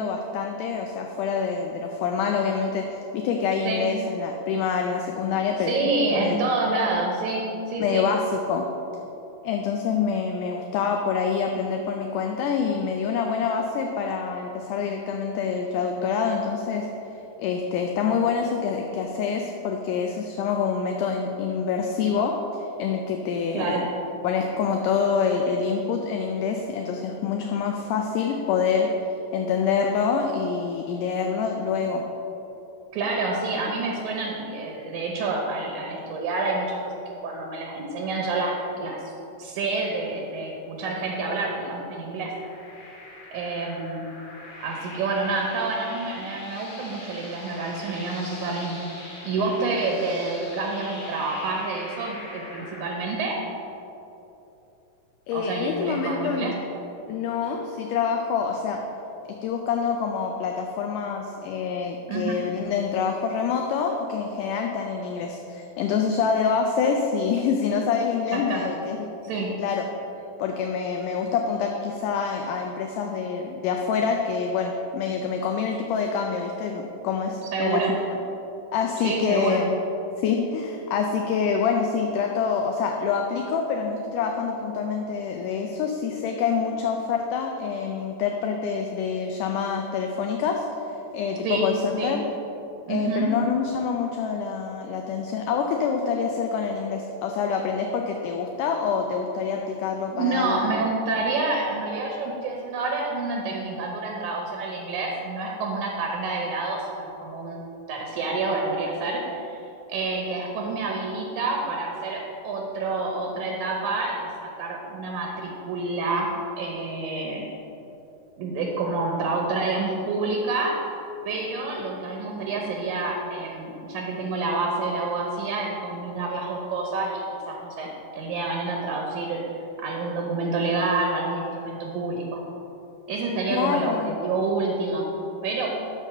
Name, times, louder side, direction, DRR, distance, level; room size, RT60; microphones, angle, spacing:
voice 1, 0.0-2.9 3.1-5.9 6.2-6.4 7.8-8.7 9.4-16.9 17.4-23.8 24.2-28.9 29.3-32.0 55.3-56.6 57.1-58.8 59.4-69.9 70.4-78.0 78.7-79.8 80.2-92.2 92.9-100.7 133.5-134.1, left 6 dB, 80° left, 3 dB, 2.0 m, -26 dB
voice 2, 5.6-8.1 23.5-23.8 32.9-39.0 39.4-42.3 43.3-44.1 44.6-53.4 55.3-56.5 62.1-62.4 68.3-68.6 69.2-69.5 77.5-77.9 79.0-79.6 91.4-91.7 92.0-92.2 92.9-93.3 100.1-109.6 109.9-116.3 116.6-117.5 118.4-120.8 121.2-129.4 129.8-132.4 133.1-135.1 135.4-135.7, right 3 dB, 70° right, 0 dB, 2.1 m, -28 dB
sound 1, 42.2-53.0, left 1 dB, 40° left, 1.7 m, -42 dB
12.0 x 4.1 x 6.1 m, 3.0 s
omnidirectional pair, 4.0 m